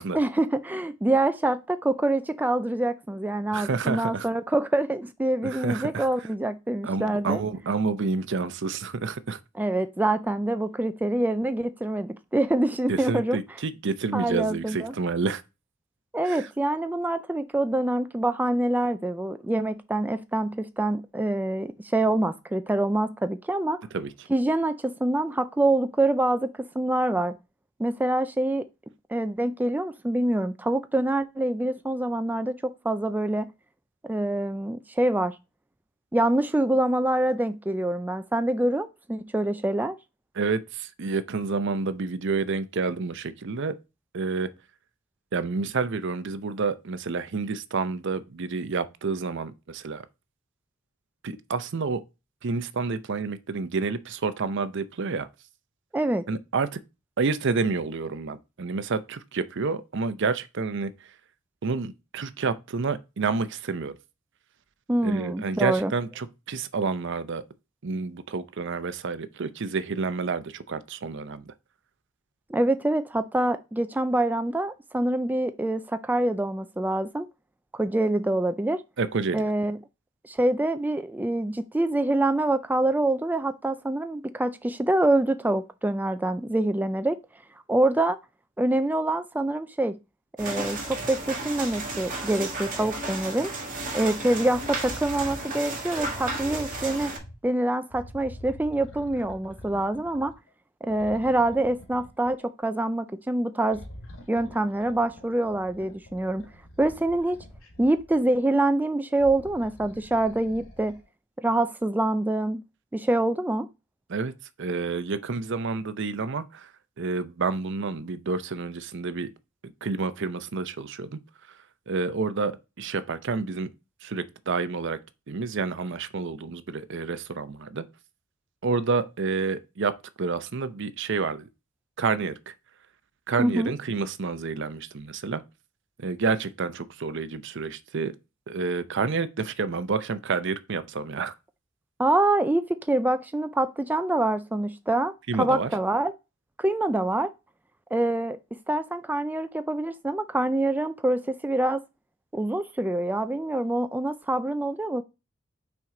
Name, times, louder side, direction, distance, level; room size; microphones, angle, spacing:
voice 1, 0.1-7.4 9.6-13.4 14.1-14.9 16.1-23.8 24.3-27.3 27.8-28.6 29.1-33.5 34.0-35.4 36.1-40.0 55.9-56.2 64.9-65.9 72.5-77.3 77.7-78.8 79.3-79.8 80.2-87.2 87.7-88.2 88.6-90.0 90.4-93.5 93.9-97.1 97.4-100.3 100.8-103.8 104.3-106.5 106.8-107.4 107.8-111.0 111.4-112.6 112.9-113.7 133.4-133.7 142.0-146.1 146.6-147.3 147.9-148.4 148.7-151.8 152.3-155.0, right 1 dB, 10° right, 0.3 m, -25 dB
voice 2, 3.5-4.3 5.4-6.1 6.8-9.4 12.9-15.4 16.2-16.5 23.9-24.1 40.4-43.8 44.1-44.5 45.3-50.0 51.2-52.0 52.4-55.3 56.3-56.8 57.2-60.9 61.6-64.0 65.0-67.4 67.8-71.5 79.0-79.4 114.1-114.3 114.6-116.7 117.0-119.3 119.6-121.2 121.9-123.7 124.0-125.0 125.3-127.8 128.6-131.5 132.0-132.5 133.3-135.4 136.0-138.1 138.5-141.3 145.3-145.7, right 4 dB, 60° right, 0.6 m, -29 dB
sound 1, 90.4-97.2, right 2 dB, 40° right, 1.9 m, -34 dB
sound 2, 94.5-95.4 95.9-97.5 97.9-100.5 100.9-102.5 103.6-108.2 109.1-111.0 112.0-112.1, left 1 dB, 80° left, 2.4 m, -45 dB
6.0 x 4.4 x 3.7 m
head